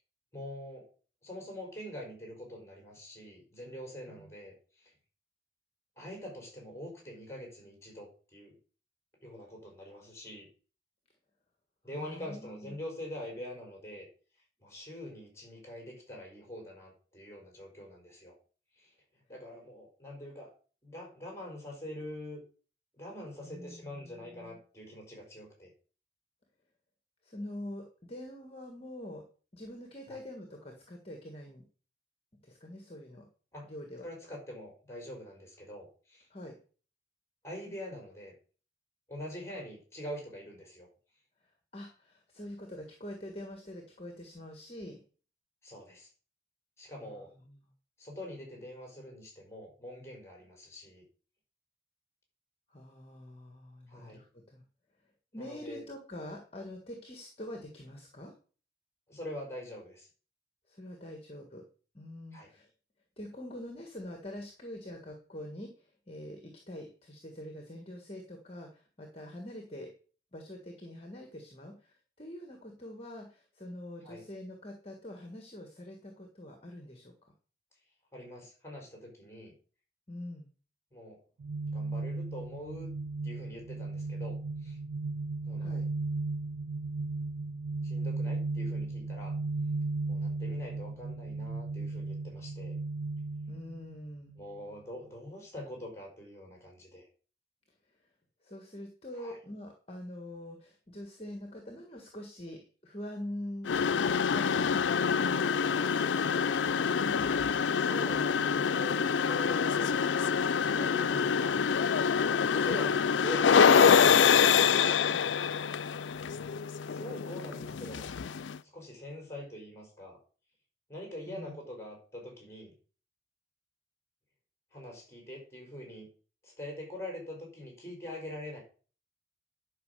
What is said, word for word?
もう、そもそも県外に出ることになりますし、全寮制なので、会えたとしても多くてにかげつに一度っていうようなことになりますし、電話に関しても全寮あ制で相部屋なので、もう週にいち、にかいできたらいい方だなっていうような状況なんですよ。だからもう、なんというか、が我慢させる我慢さあ、せてしまうんじゃないかなっていう気持ちが強くて。その、電話も自分の携帯はい。電話とか使ってはいけないんですかね？そういうのは、あ、寮では。それ使っても大丈夫なんですけど、はい。相部屋なので、同じ部屋に違う人がいるんですよ。あ、そういうことが聞こえて電話してて聞こえてしまうし、そうです。しかあも、あ、外に出て電話するにしても門限がありますし、ああ、なはい。るほど。メールなので、とか、あの、テキストはできますか？それは大丈夫です。それは大丈夫。うーん。はい。で、今後のね、その新しくじゃあ学校に、えー行きたい、そしてそれが全寮制とか、また離れて場所的に離れてしまうというようなことは、そのはい。女性の方とは話をされたことはあるんでしょうか？あります。話した時に、うん。もう「頑張れると思う？」っていう風に言ってたんですけど、そはい。の「しんどくない？」っていう風に聞いたら、「もうなってみないとわかんないな」っていう風に言ってまして、うーん。もう、どどうしたことかというような感じで、そうすると、はい。まあ、あの、女性の方のには少し不安な気持ちがあるということですよね。で、えっと、そうですね。まだあの、後で連絡を取ることはできるんですか？ですね。ですね。すごいこうなんですけど、少し繊細と言いますか、何か嫌なうん。ことがあった時に、話聞いてっていう風に伝えてこられた時に聞いてあげられない。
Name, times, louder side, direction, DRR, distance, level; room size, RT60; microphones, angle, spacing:
voice 1, 0.3-0.9 1.2-4.9 6.0-8.6 9.2-10.5 11.8-14.1 14.6-18.3 18.7-18.9 19.3-20.5 20.8-22.4 23.0-25.7 30.1-30.2 33.5-33.7 34.0-36.3 37.4-38.3 39.1-40.9 45.6-46.1 46.8-47.3 48.0-51.0 53.9-54.2 55.3-55.8 59.1-60.1 62.3-62.5 74.0-74.2 78.1-79.5 80.9-81.2 81.7-82.9 83.2-84.8 85.5-85.8 87.8-89.4 90.1-92.8 94.4-97.1 99.2-99.4 107.8-109.9 110.6-111.6 112.5-114.4 116.3-116.6 116.9-118.1 118.6-120.2 120.9-122.7 124.7-126.1 126.4-128.6, left 1 dB, 15° left, 0 dB, 4.9 m, -44 dB
voice 2, 11.9-12.8 23.4-24.6 27.2-29.2 29.5-31.6 32.3-33.3 33.6-34.0 36.3-36.5 41.4-45.0 47.0-47.6 52.7-54.6 55.3-58.3 60.7-61.6 61.9-62.7 63.2-69.9 70.3-77.3 80.1-80.5 85.6-85.9 93.5-94.3 97.9-98.1 98.4-107.3 121.3-121.6, left 1 dB, 30° left, 4 dB, 1.6 m, -45 dB
sound 1, 81.4-94.5, right 3 dB, 90° right, 0.5 m, -35 dB
sound 2, 103.6-118.6, left 6 dB, 90° left, 0.5 m, -26 dB
11.0 x 5.6 x 6.7 m, 0.39 s
head